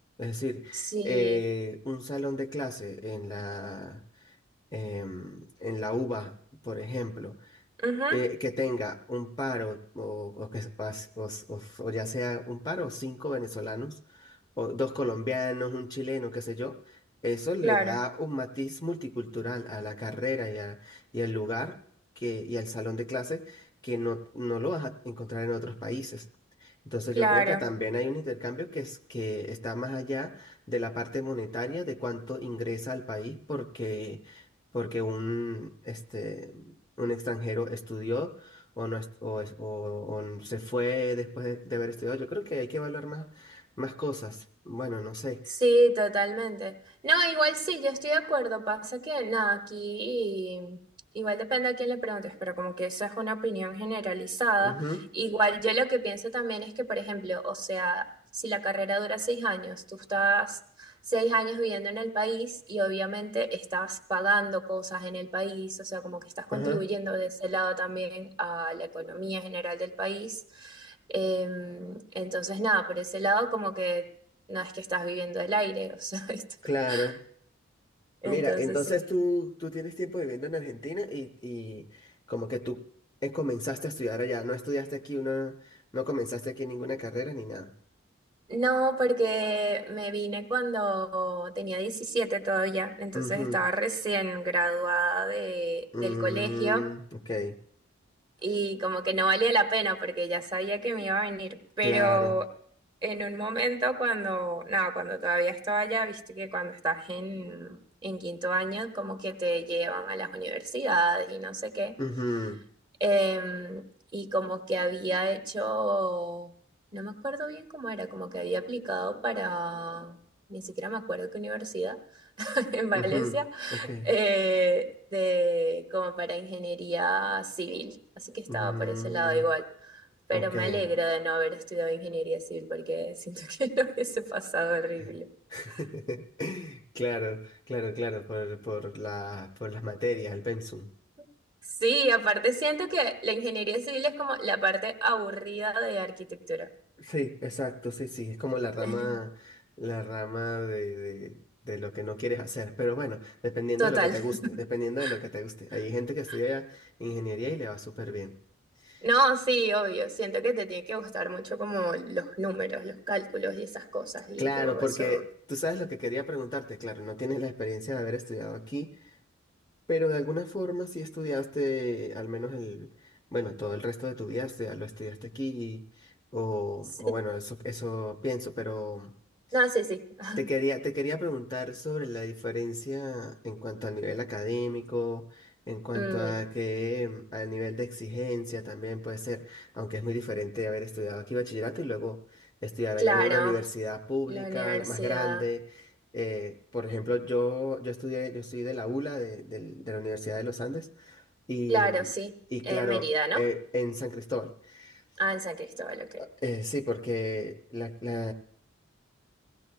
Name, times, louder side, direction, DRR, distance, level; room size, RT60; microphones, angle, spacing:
voice 1, 0.2-4.0 4.7-6.3 6.6-7.6 8.1-21.8 22.2-26.2 26.6-34.4 34.7-45.6 54.6-55.1 66.5-66.9 76.6-77.2 78.2-82.8 83.2-87.7 93.1-93.6 95.9-97.6 101.8-102.3 112.0-112.6 122.9-123.4 123.7-124.1 128.5-129.4 130.3-130.9 135.5-140.9 147.0-151.4 151.6-158.4 158.8-159.1 164.4-168.9 169.9-172.9 173.3-179.2 180.4-201.2 201.5-202.1 202.5-205.0 206.2-208.3, left 1 dB, 20° left, 4 dB, 0.8 m, -33 dB
voice 2, 0.7-1.4 7.8-8.2 17.6-18.0 27.2-27.6 45.6-46.7 47.0-50.8 51.1-54.8 55.1-58.1 58.3-74.0 74.5-76.4 76.9-77.1 78.2-78.8 88.5-96.8 98.4-102.5 103.0-111.9 113.0-113.8 114.1-116.5 116.9-120.2 120.5-122.0 122.4-130.0 130.3-135.3 135.7-135.8 141.8-146.7 148.8-149.2 153.8-154.2 155.0-155.2 155.7-155.8 156.3-156.4 159.0-165.2 179.5-180.4 185.9-186.4 193.0-193.5 194.3-195.4 201.7-202.4 202.7-203.4 205.2-206.2, right 2 dB, 25° right, 4 dB, 1.3 m, -29 dB
22.0 x 17.0 x 2.3 m, 0.63 s
head